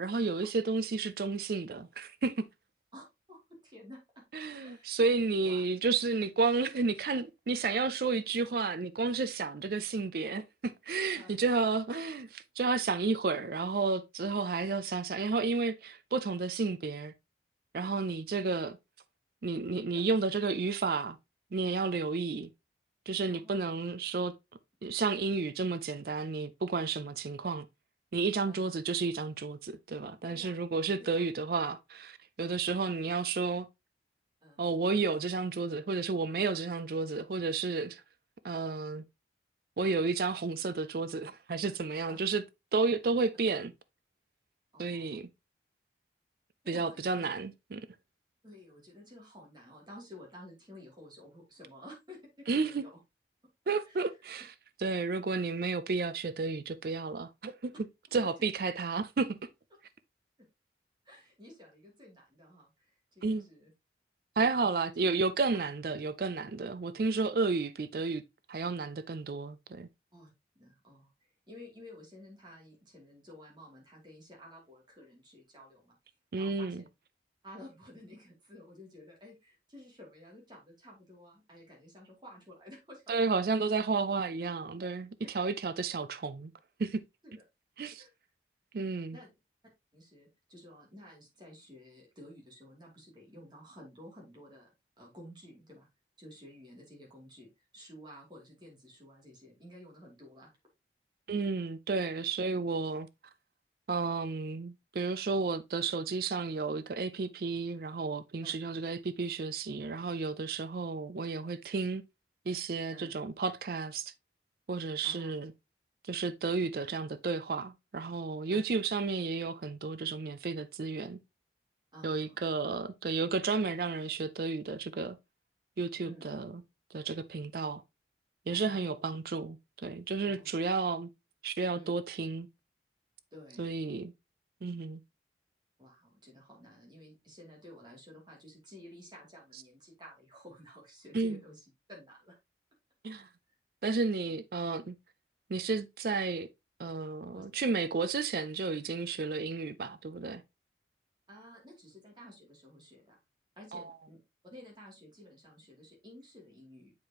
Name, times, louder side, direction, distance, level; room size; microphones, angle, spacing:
voice 1, 0.0-2.4 4.3-12.3 12.6-17.1 17.7-18.8 19.4-21.2 21.5-22.5 23.1-24.4 24.8-27.7 28.1-33.7 34.6-38.0 38.4-39.0 39.8-42.4 42.7-43.7 44.8-45.3 46.7-47.9 52.5-52.8 53.7-54.5 54.8-57.7 58.1-59.5 63.2-63.5 64.4-68.2 68.5-69.9 76.3-76.8 83.1-86.5 86.8-87.0 87.8-88.0 88.7-89.2 101.3-103.1 103.9-112.0 112.5-114.1 114.7-115.5 116.0-121.2 122.0-125.2 125.8-126.6 126.9-127.8 128.5-131.1 131.4-132.5 133.6-134.1 134.6-135.0 141.1-141.4 143.0-143.3 143.8-145.0 145.5-146.5 146.8-150.4 153.7-153.9, right 4 dB, 55° right, 0.4 m, -32 dB
voice 2, 2.9-4.2 4.6-4.9 5.4-5.6 11.1-11.4 17.7-17.9 19.9-20.0 21.9-22.0 23.3-23.7 28.4-28.7 30.2-30.5 31.0-31.2 32.4-32.6 34.4-34.6 42.1-42.2 44.7-45.2 46.6-47.3 48.4-52.9 53.8-54.0 60.4-60.5 61.0-63.7 64.3-64.7 70.1-70.3 70.6-76.0 76.3-76.9 77.4-83.0 87.2-87.4 88.0-88.1 89.1-89.3 89.9-94.7 95.0-95.9 96.2-100.5 108.4-108.5 112.9-113.1 115.0-115.3 118.5-118.6 121.9-122.4 126.0-126.3 128.5-129.1 130.2-130.5 131.8-132.0 133.3-133.7 135.8-141.6 141.9-142.4 143.1-143.6 147.3-147.4 151.3-153.2 153.6-154.2 154.5-156.9, left 1 dB, 25° right, 2.5 m, -53 dB
8.4 x 4.8 x 2.8 m
head